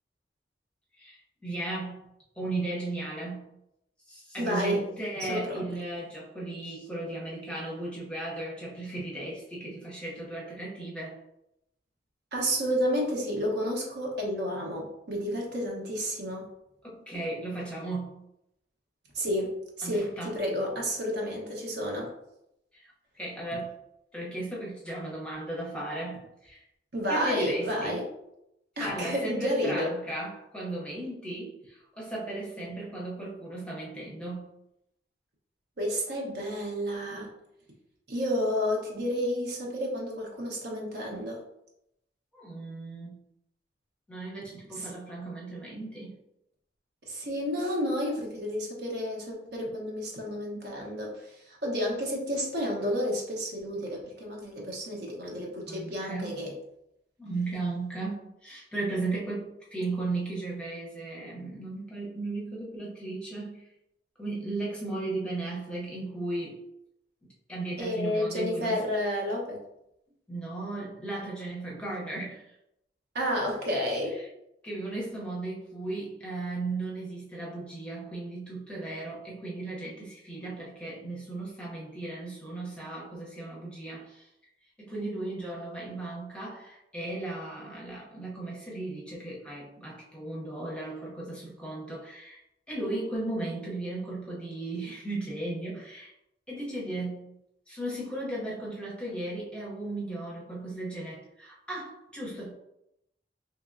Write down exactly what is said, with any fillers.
Vi è ho un'idea geniale. Hai Vai, sono presente pronta. il gioco lì, quello di americano, Would You Rather, cioè preferiresti, che ti fa scegliere due alternative? Assolutamente sì, lo conosco e lo amo. Mi diverte tantissimo. Ok, lo facciamo. Sì, sì, ti Andata. prego, assolutamente ci sono. Ok, allora te l'ho chiesto perché c'è già una domanda da fare. Vai, vai. Preferiresti farla Ok, sempre già rido. franca quando menti o sapere sempre quando qualcuno sta mentendo? Questa è bella. Io ti direi sapere quando qualcuno sta mentendo. Mm, non invece tipo farla S- franca mentre menti? Sì, no, no, io preferirei sapere, sapere quando mi stanno mentendo. Oddio, anche se ti espone a un dolore spesso inutile, perché magari le persone ti dicono delle bugie Anche, bianche che... anche, anche. Però è presente quel film con Nicky Gervais, e, mm, non mi, pare- non ricordo più l'attrice, come- l'ex moglie di Ben Affleck, in cui è ambientato in un E mondo in cui non... s- Jennifer Lopez. No, l'altra Jennifer Garner, Ah, ok. che vivono in questo mondo in cui eh, non esiste la bugia, quindi tutto è vero e quindi la gente si fida perché nessuno sa mentire, nessuno sa cosa sia una bugia. E quindi lui un giorno va in banca e la, la, la commessa gli dice che ha, ha tipo un dollaro o qualcosa sul conto. E lui in quel momento gli viene un colpo di, di genio e dice di dire, sono sicuro di aver controllato ieri e avevo un milione o qualcosa del genere. Ah, giusto.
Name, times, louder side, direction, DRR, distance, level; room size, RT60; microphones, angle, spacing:
voice 1, 1.0-2.1 2.3-3.6 4.1-11.2 16.8-18.3 19.8-20.4 22.7-23.7 24.1-26.6 27.1-28.0 28.8-34.6 42.3-43.2 44.1-46.2 55.7-56.5 57.2-63.7 64.2-66.6 67.5-68.8 70.3-72.5 74.1-74.3 74.6-84.3 84.8-96.1 96.5-97.4 97.7-102.5, right 2 dB, 5° left, -4 dB, 0.8 m, -36 dB
voice 2, 4.4-4.8 5.3-5.7 12.3-16.5 19.1-22.1 26.9-28.0 28.8-29.9 35.8-37.3 38.1-41.4 44.8-44.9 47.1-56.5 67.8-69.6 73.1-74.2, equal, 65° right, -2 dB, 0.9 m, -31 dB
3.5 x 3.0 x 2.5 m, 0.82 s
head